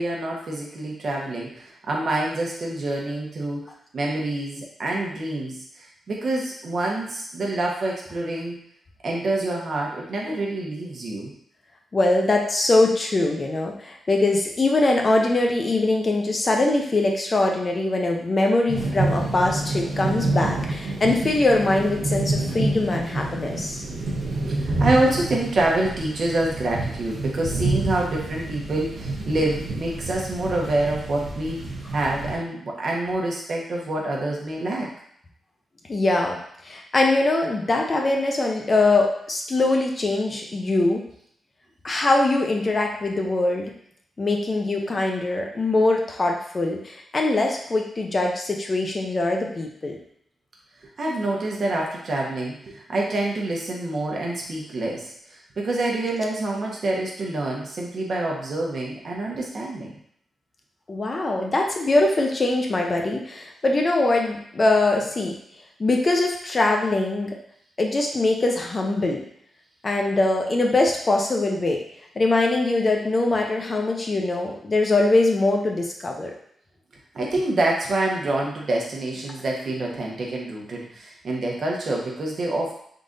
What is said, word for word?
We are not physically traveling, our minds are still journeying through memories and dreams. Because once the love for exploring enters your heart, it never really leaves you. Well, that's so true, you know, because even an ordinary evening can just suddenly feel extraordinary when a memory from a past trip comes back and fill your mind with sense of freedom and happiness. I also think travel teaches us gratitude because seeing how different people live makes us more aware of what we have and, and more respect of what others may lack. Yeah, and you know that awareness on uh, slowly change you how you interact with the world, making you kinder, more thoughtful, and less quick to judge situations or the people. I've noticed that after traveling, I tend to listen more and speak less because I realize how much there is to learn simply by observing and understanding. Wow, that's a beautiful change, my buddy. But you know what? Uh, see, because of traveling, it just makes us humble and uh, in a best possible way, reminding you that no matter how much you know, there's always more to discover. I think that's why I'm drawn to destinations that feel authentic and rooted in their culture because they off-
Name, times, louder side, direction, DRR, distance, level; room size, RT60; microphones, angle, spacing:
voice 1, 0.0-3.7 3.9-8.6 9.0-11.3 23.8-31.6 31.9-34.9 51.0-59.9 77.1-82.7, right 2 dB, 55° right, -1 dB, 0.9 m, -27 dB
voice 2, 11.9-23.9 35.9-36.4 36.6-41.0 41.8-43.7 44.2-50.0 60.9-65.3 65.8-67.4 67.8-69.2 69.8-71.8 72.2-76.3, left 2 dB, 35° left, 1 dB, 0.6 m, -22 dB
sound 1, 18.7-32.3, right 2 dB, 80° right, 0.8 m, -28 dB
3.8 x 2.5 x 3.8 m, 0.66 s
cardioid pair, 105°, 0 cm